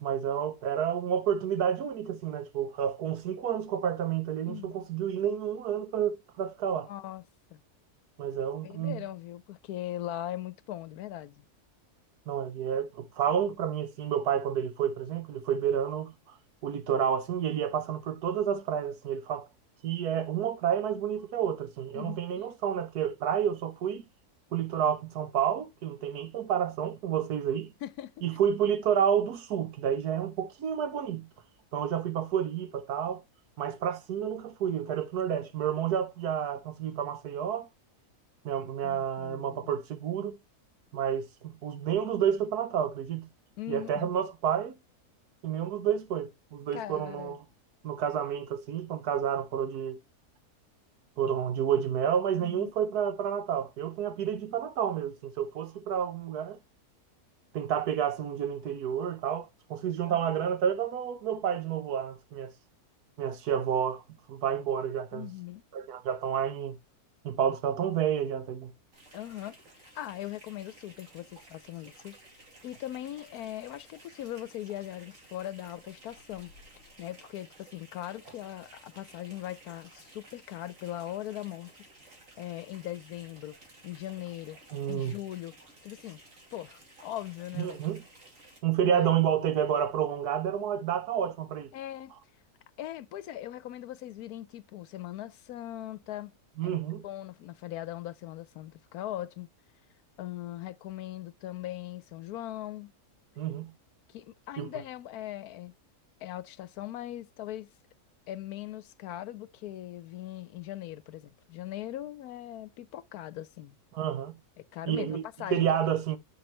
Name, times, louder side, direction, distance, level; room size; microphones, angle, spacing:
voice 1, 0.0-6.9 8.2-9.0 12.3-16.1 16.6-19.5 19.8-24.1 24.5-27.7 28.2-31.3 31.7-33.2 33.6-37.7 38.4-40.4 40.9-43.3 43.7-44.8 45.4-47.4 47.8-50.0 51.2-56.6 57.5-62.5 63.2-64.0 64.3-65.3 65.7-66.8 67.2-68.7 84.7-85.1 87.6-88.0 88.6-91.7 96.6-97.0 103.4-103.7 104.6-104.7 113.9-114.4 114.9-115.2 115.5-116.2, right 9 dB, 80° right, 1.4 m, -30 dB
voice 2, 4.5-4.9 6.7-7.2 7.5-7.6 8.6-11.4 21.9-22.5 27.8-28.2 38.8-39.7 43.6-44.1 46.7-47.4 52.4-52.7 60.1-60.2 65.1-65.6 69.1-72.1 72.6-76.5 77.0-81.7 82.4-83.6 83.8-84.6 84.9-85.5 85.8-86.2 86.5-87.8 88.8-89.1 91.7-92.1 92.8-96.3 96.6-96.8 97.0-99.5 100.2-102.9 104.1-105.7 106.2-107.7 108.3-113.8 114.6-116.0, left 13 dB, 80° left, 1.1 m, -40 dB
sound 1, 68.9-88.6, right 2 dB, 55° right, 2.9 m, -55 dB
7.4 x 6.1 x 3.2 m
omnidirectional pair, 1.6 m